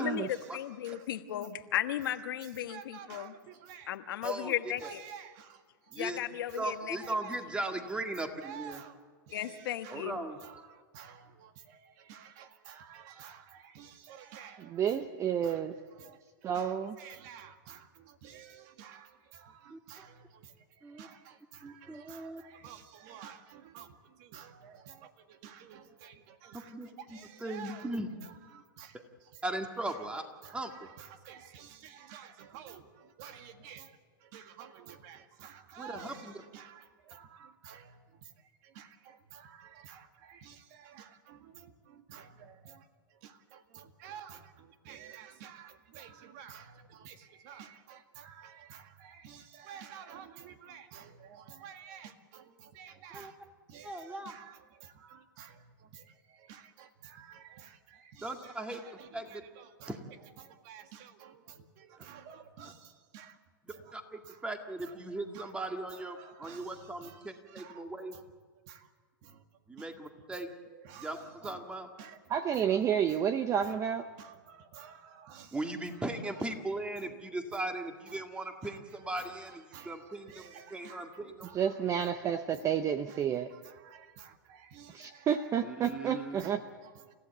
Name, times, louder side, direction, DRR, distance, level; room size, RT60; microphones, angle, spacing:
voice 1, 0.5-3.3 3.9-5.0 6.0-7.0 9.3-10.2, left 12 dB, 70° left, 8 dB, 1.4 m, -35 dB
voice 2, 2.7-3.9 4.2-4.4 4.8-6.0 6.5-6.6 6.9-7.4 8.4-9.0 9.3-10.1 10.4-15.0 15.4-27.9 28.2-29.0 29.9-30.0 30.4-38.3 38.6-60.0 60.4-63.4 63.7-64.0 64.2-64.4 64.8-67.8 68.1-68.2 68.7-68.9 69.2-69.4 69.8-69.9 70.7-71.6 72.0-72.2 72.5-73.2 73.6-73.8 74.2-75.6 76.4-76.5 77.0-77.2 77.5-77.6 78.1-78.2 78.6-78.8 79.2-82.2 83.1-85.5 85.9-86.0 86.4-87.1, right 8 dB, 50° right, 7 dB, 1.9 m, -52 dB
voice 3, 4.2-4.5 4.8-4.9 5.9-6.2 6.6-8.8 9.9-10.4 19.7-20.1 20.8-21.1 21.6-22.4 26.7-28.1 29.4-30.2 30.5-30.7 35.8-36.4 53.1-53.3 53.8-54.4 58.2-58.8 59.1-59.4 59.9-60.0 62.6-62.7 63.6-68.2 69.7-70.5 71.0-71.9 75.5-81.6 85.6-86.4, right 2 dB, 10° right, 5 dB, 2.0 m, -38 dB
voice 4, 14.6-15.7 16.4-17.0 72.3-74.0 81.5-83.5 84.9-86.6, right 8 dB, 25° right, 11 dB, 0.7 m, -30 dB
28.5 x 15.5 x 8.0 m, 1.5 s
hypercardioid pair, 120°, 12 cm